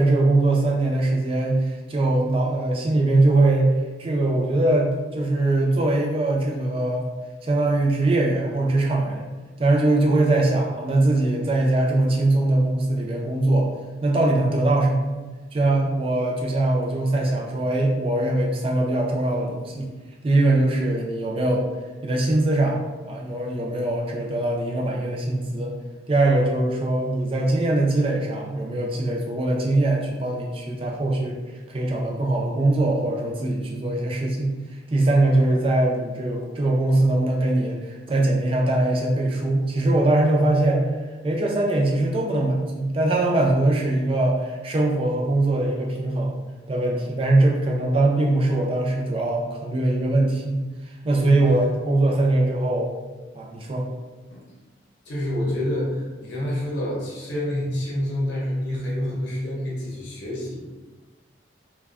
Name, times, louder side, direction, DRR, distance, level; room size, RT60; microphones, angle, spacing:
voice 1, 0.0-7.1 7.4-9.3 9.6-13.7 14.0-15.2 15.5-19.9 20.2-21.7 22.0-25.8 26.1-31.4 31.7-34.5 34.9-40.9 41.2-46.4 46.7-52.9 53.3-53.9, right 2 dB, 30° right, -2 dB, 0.3 m, -22 dB
voice 2, 55.1-60.6, left 1 dB, 70° left, -5 dB, 0.7 m, -28 dB
2.5 x 2.2 x 2.3 m, 1.2 s
head